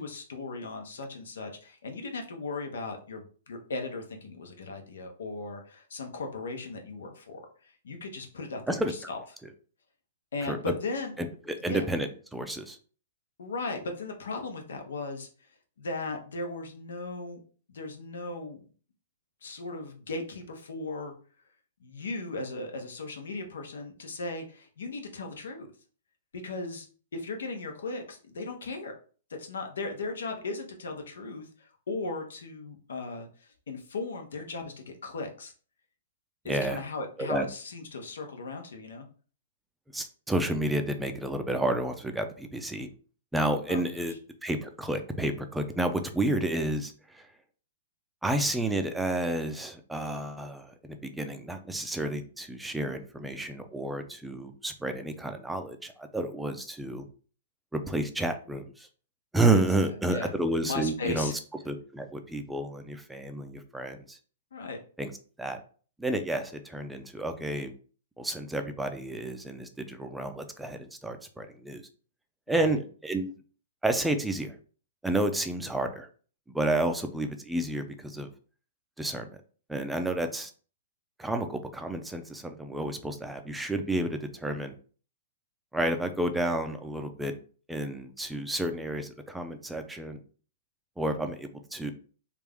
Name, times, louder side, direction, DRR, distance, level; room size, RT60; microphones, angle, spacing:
voice 1, 0.0-9.2 10.3-11.2 11.6-11.8 13.4-15.3 15.8-17.4 17.7-18.6 19.4-21.1 21.8-25.7 26.3-26.9 27.1-29.0 29.3-35.5 36.4-39.1 43.7-44.2 59.5-60.3 60.6-61.3 64.5-64.8 72.5-72.8, left 3 dB, 85° left, 4 dB, 0.9 m, -37 dB
voice 2, 11.2-12.8 36.5-36.8 37.2-37.4 39.9-42.9 43.3-44.1 44.4-47.2 48.2-57.0 57.9-58.9 59.3-61.3 61.7-64.2 65.0-65.1 65.4-65.6 66.0-67.7 68.2-71.8 72.5-73.3 73.8-74.5 75.0-76.1 76.5-78.3 79.0-79.3 79.7-80.5 81.2-84.7 85.7-87.3 87.7-90.2 91.0-91.9, right 1 dB, 5° right, 6 dB, 0.4 m, -30 dB
3.3 x 2.5 x 3.4 m, 0.40 s
hypercardioid pair, 140°, 0 cm